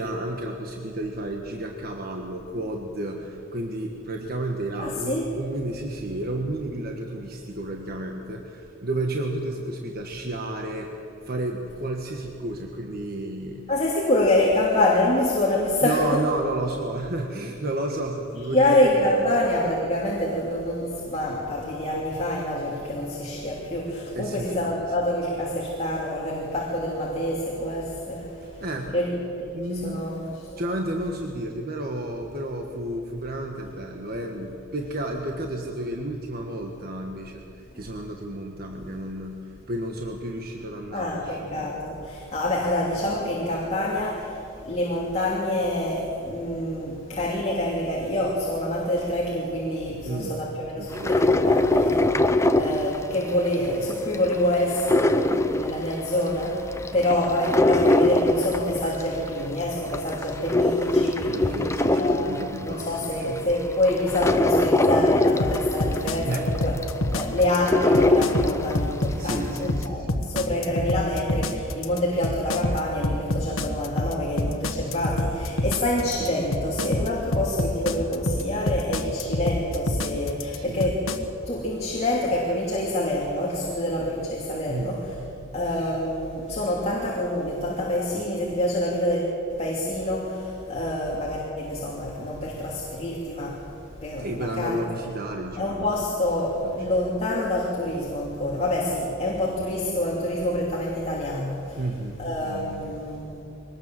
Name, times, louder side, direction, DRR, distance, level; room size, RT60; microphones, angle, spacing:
voice 1, 0.0-13.6 15.8-19.2 24.1-24.9 28.4-28.9 29.5-30.0 30.6-39.4 39.7-41.7 50.0-50.4 50.7-51.3 61.2-63.2 66.2-66.5 69.2-70.2 80.5-80.9 84.7-84.9 94.2-96.0 101.8-102.9, right 1 dB, 50° right, 2 dB, 1.5 m, -32 dB
voice 2, 4.8-5.3 13.7-16.2 18.5-28.5 28.9-29.1 29.7-30.4 40.9-61.6 61.9-66.8 67.1-81.1 81.5-85.1 85.5-93.6 94.0-94.8 95.6-101.8 102.2-103.4, left 1 dB, 30° left, -4 dB, 2.9 m, -26 dB
sound 1, 50.9-53.5 53.9-56.3 56.7-59.3 59.7-62.8 63.4-63.5 63.8-69.0 69.4-69.5, left 2 dB, 15° left, 0.8 m, -22 dB
sound 2, 65.4-81.2, left 1 dB, 90° left, 1.3 m, -27 dB
22.5 x 19.0 x 7.7 m, 2.9 s
head